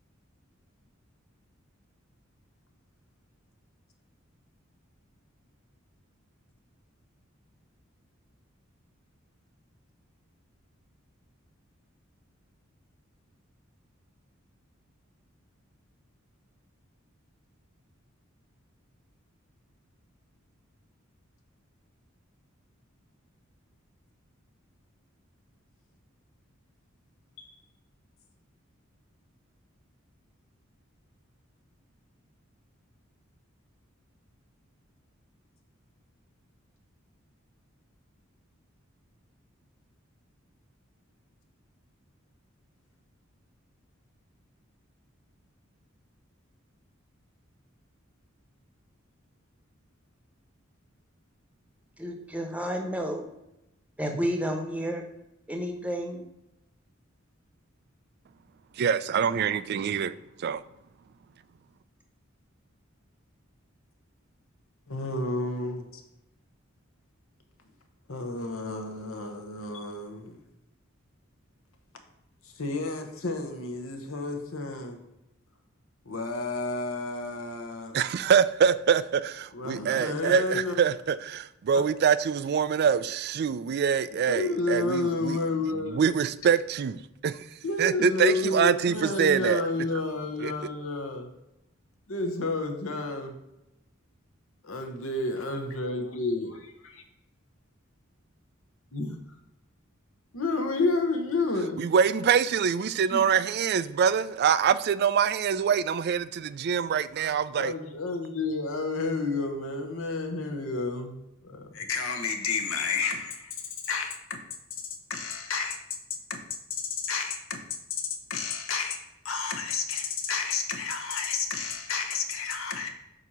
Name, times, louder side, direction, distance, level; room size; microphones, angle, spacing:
voice 1, 52.0-53.2 54.0-55.1 55.5-56.2, equal, 5° right, 0.9 m, -31 dB
voice 2, 58.8-60.6 77.9-85.4 85.9-87.4 87.8-89.6 90.4-90.5 101.8-107.7, right 7 dB, 50° right, 0.3 m, -25 dB
voice 3, 64.9-66.0 68.1-70.4 72.4-75.0 76.0-78.0 79.5-80.7 84.3-86.2 87.6-91.3 92.1-93.4 94.6-97.0 98.9-99.2 100.3-101.8 103.1-103.3 107.5-113.6 113.8-114.4 115.1-115.8 116.3-116.4 117.0-117.6 118.3-122.9, left 3 dB, 80° left, 1.1 m, -31 dB
7.8 x 2.9 x 6.1 m
head